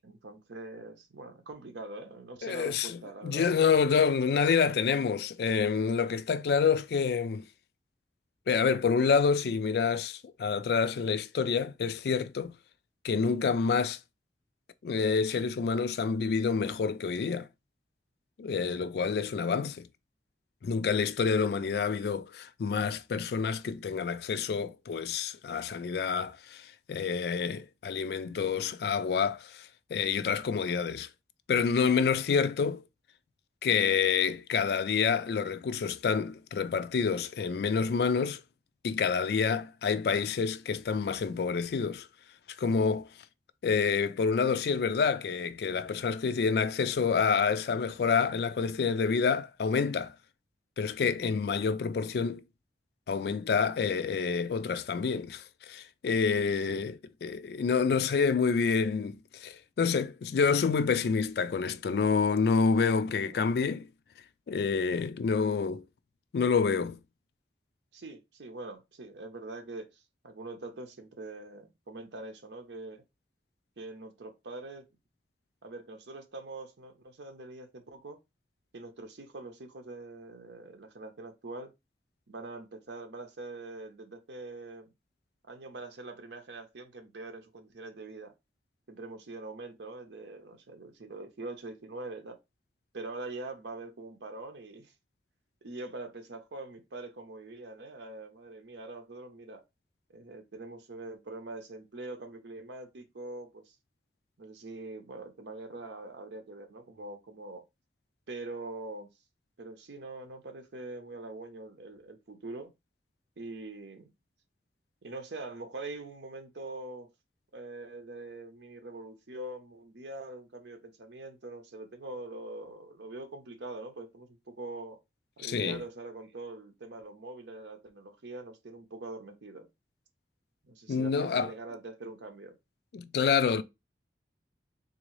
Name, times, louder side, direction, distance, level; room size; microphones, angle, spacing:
voice 1, 0.0-3.5 18.8-18.9 56.7-56.8 63.3-63.4 67.9-73.0 73.8-74.9 75.6-78.2 78.7-81.7 82.3-84.9 85.4-88.3 88.9-92.4 92.9-94.9 95.6-99.6 100.1-103.8 104.4-107.6 108.3-109.1 109.6-112.7 113.4-114.1 115.0-117.1 117.5-125.0 125.4-129.7 130.6-132.6, right 2 dB, 80° right, 0.7 m, -43 dB
voice 2, 2.4-3.0 3.2-7.5 8.5-12.5 13.0-14.0 14.8-17.5 18.4-19.9 20.6-31.1 31.5-32.8 33.6-38.4 38.8-42.1 42.6-43.1 43.6-50.1 50.8-52.4 53.1-63.9 64.5-65.8 66.3-67.0 125.4-125.8 130.9-131.5 132.9-133.6, left 5 dB, 65° left, 0.3 m, -28 dB
3.7 x 2.6 x 3.1 m
head